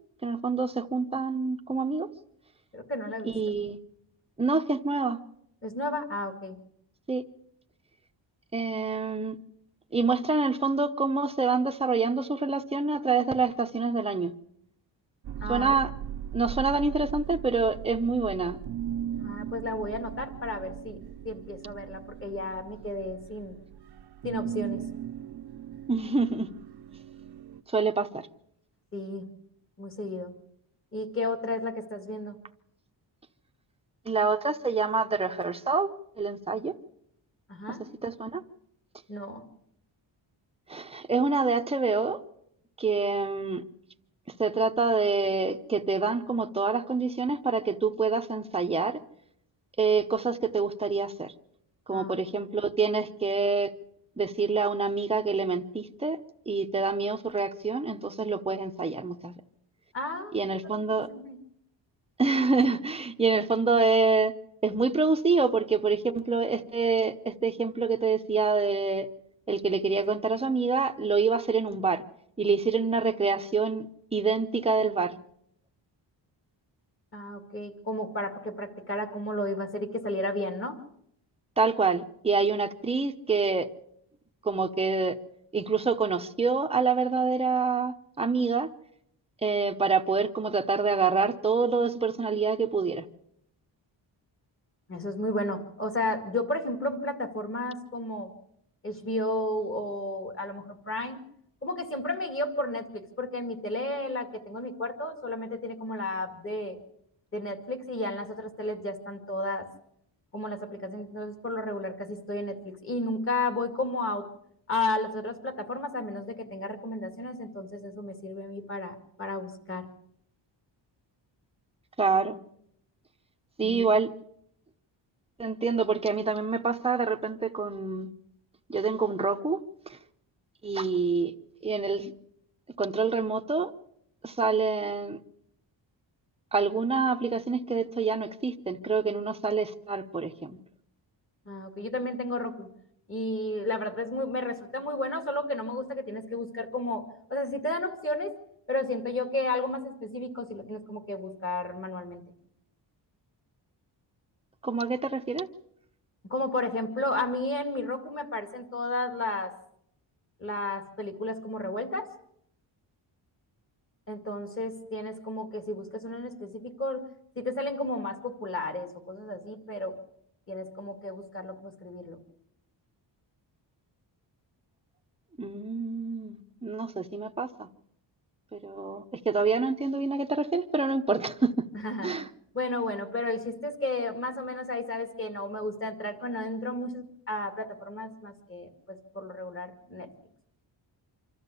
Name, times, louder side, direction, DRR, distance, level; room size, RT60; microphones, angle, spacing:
voice 1, 0.2-2.1 3.2-3.8 4.4-5.2 7.1-7.2 8.5-9.3 9.9-14.3 15.5-15.9 16.3-18.6 25.9-26.5 27.7-28.3 34.1-35.9 36.2-36.7 38.0-38.4 40.7-42.2 42.8-43.6 44.4-49.0 49.8-51.3 51.9-53.7 54.2-56.2 56.5-59.3 60.3-61.1 62.2-64.3 64.6-69.1 69.5-72.0 72.4-73.9 74.1-75.2 81.6-83.7 84.4-85.2 85.5-88.7 89.4-93.0 122.0-122.4 123.6-124.1 125.4-128.1 128.7-129.6 129.9-130.0 130.6-131.3 131.6-132.1 132.8-133.7 134.2-135.2 136.5-140.6 154.6-155.5 175.4-177.7 178.5-181.6 182.0-182.3, right 4 dB, 15° right, 6 dB, 0.8 m, -26 dB
voice 2, 2.7-3.3 5.6-6.6 15.4-15.8 19.2-21.0 21.2-23.6 24.2-24.8 28.9-29.2 29.8-30.3 30.9-32.4 37.5-37.8 39.1-39.4 51.9-52.1 59.9-60.4 60.7-61.4 77.1-80.8 94.9-98.3 98.8-101.2 101.6-106.8 107.3-109.7 110.3-112.6 112.8-114.3 114.7-119.8 123.6-123.9 141.5-142.7 143.1-147.0 147.3-148.3 148.7-152.2 156.3-159.5 160.4-162.1 164.1-167.0 167.4-169.9 170.5-172.2 181.7-182.2 182.5-190.1, left 2 dB, 30° left, 7 dB, 2.3 m, -33 dB
sound 1, 15.2-27.6, right 10 dB, 60° right, 0.8 m, -38 dB
26.0 x 13.0 x 8.3 m, 0.73 s
wide cardioid pair, 180°, 45 cm